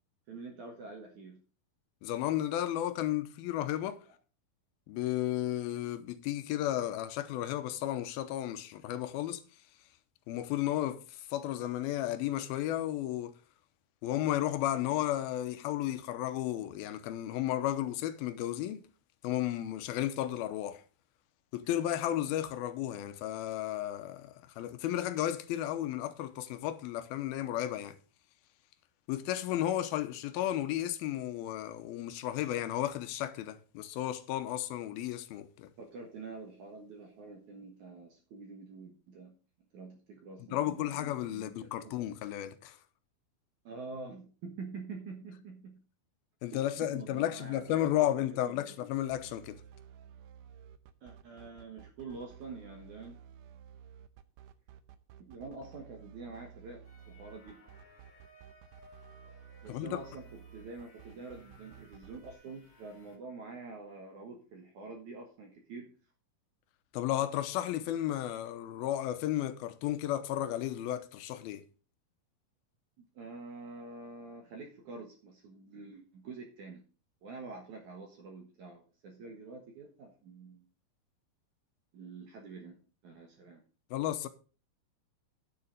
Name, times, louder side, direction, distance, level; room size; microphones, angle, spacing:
voice 1, 0.3-1.4 35.8-39.3 39.7-41.5 41.8-41.9 43.6-45.8 46.8-48.8 51.0-53.2 55.2-56.8 57.1-57.6 59.6-65.9 73.0-76.8 77.2-80.7 81.9-83.6, right 3 dB, 60° right, 2.6 m, -46 dB
voice 2, 2.0-4.0 4.9-9.4 10.3-13.3 14.0-18.8 19.2-20.8 21.5-28.0 29.1-35.7 40.4-42.8 46.4-49.6 59.7-60.0 66.9-71.6 83.9-84.3, left 13 dB, 80° left, 2.6 m, -33 dB
sound 1, 49.1-62.3, right 8 dB, 75° right, 2.0 m, -53 dB
sound 2, 56.8-63.2, left 1 dB, 40° left, 3.4 m, -60 dB
9.9 x 6.9 x 5.1 m
omnidirectional pair, 4.3 m